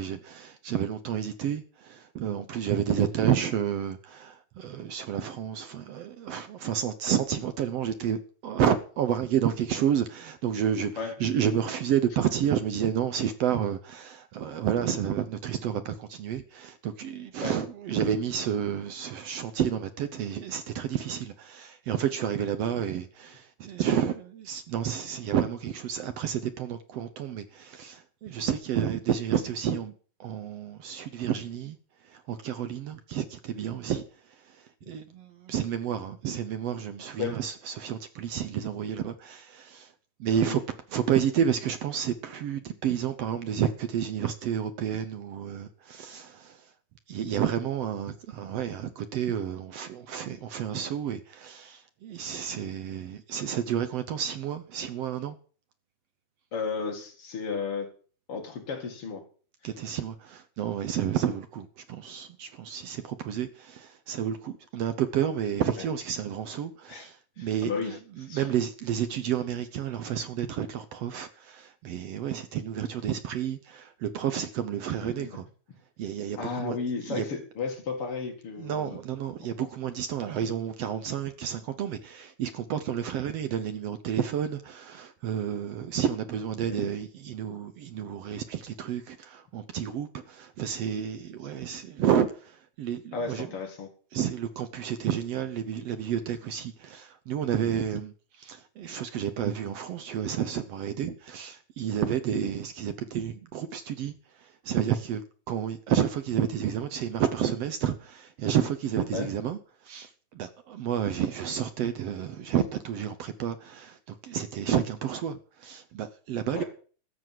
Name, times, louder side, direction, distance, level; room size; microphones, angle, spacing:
voice 1, 0.0-29.9 30.2-31.8 32.1-34.0 34.5-39.9 40.2-40.6 40.9-46.6 47.1-55.4 59.6-75.5 76.0-76.8 77.1-77.2 78.6-93.5 94.1-104.1 104.4-105.2 105.5-109.6 109.8-116.6, right 9 dB, 65° right, 1.9 m, -30 dB
voice 2, 56.5-57.9 58.3-59.2 66.9-67.1 67.4-68.5 75.0-75.4 76.4-79.0 79.4-79.7 86.7-86.9 93.1-93.9 109.1-109.3 116.5-116.6, left 5 dB, 50° left, 3.0 m, -34 dB
14.0 x 7.6 x 7.6 m
omnidirectional pair, 3.4 m